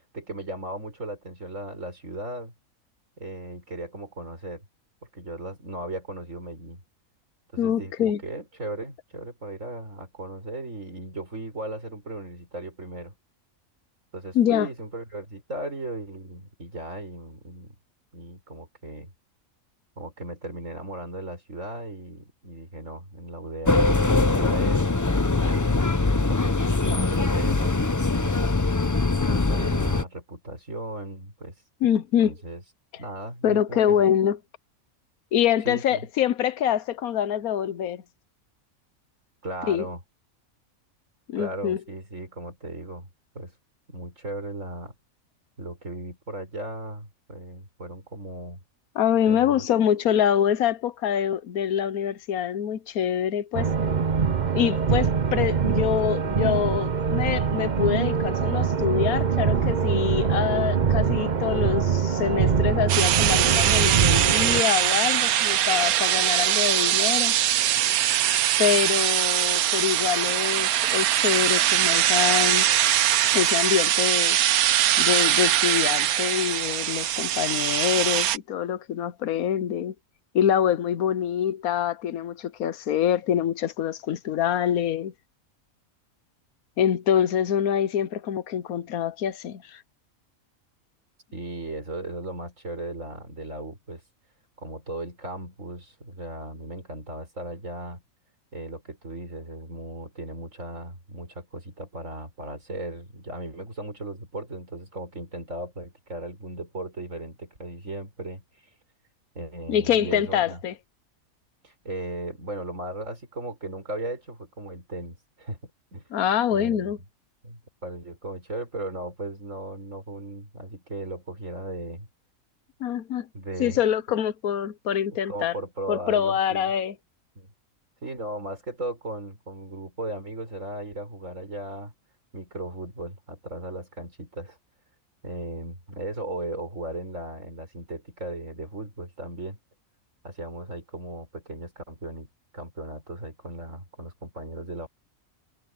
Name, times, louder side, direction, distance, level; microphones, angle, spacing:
voice 1, 0.1-2.5 3.2-4.7 5.1-6.8 7.5-13.1 14.1-17.7 18.1-19.1 20.0-24.9 25.4-28.5 29.2-31.6 32.2-32.6 33.0-34.1 35.6-36.1 39.4-40.0 41.3-43.1 43.3-43.5 43.9-44.9 45.6-48.6 49.3-49.7 91.3-94.0 94.6-98.0 98.5-108.4 109.3-110.6 111.6-116.0 116.5-116.9 117.4-122.1 123.3-123.8 125.3-126.7 127.4-127.5 128.0-131.9 132.3-134.6 135.2-139.6 140.2-142.3 142.5-144.9, right 2 dB, 60° right, 6.4 m, -37 dB
voice 2, 7.6-8.2 14.3-14.7 31.8-32.3 33.4-34.4 35.3-38.0 39.7-39.9 41.3-41.8 49.0-53.7 54.5-67.3 68.6-72.7 73.3-74.4 75.0-79.9 80.3-85.1 86.8-89.8 109.7-110.7 116.1-117.0 122.8-123.3 123.6-125.5 125.9-126.9, left 9 dB, 85° left, 1.3 m, -25 dB
sound 1, 23.7-30.0, left 3 dB, 20° left, 0.6 m, -22 dB
sound 2, 53.5-64.6, right 6 dB, 40° right, 0.8 m, -23 dB
sound 3, 62.9-78.4, right 12 dB, 90° right, 1.2 m, -22 dB
omnidirectional pair, 1.5 m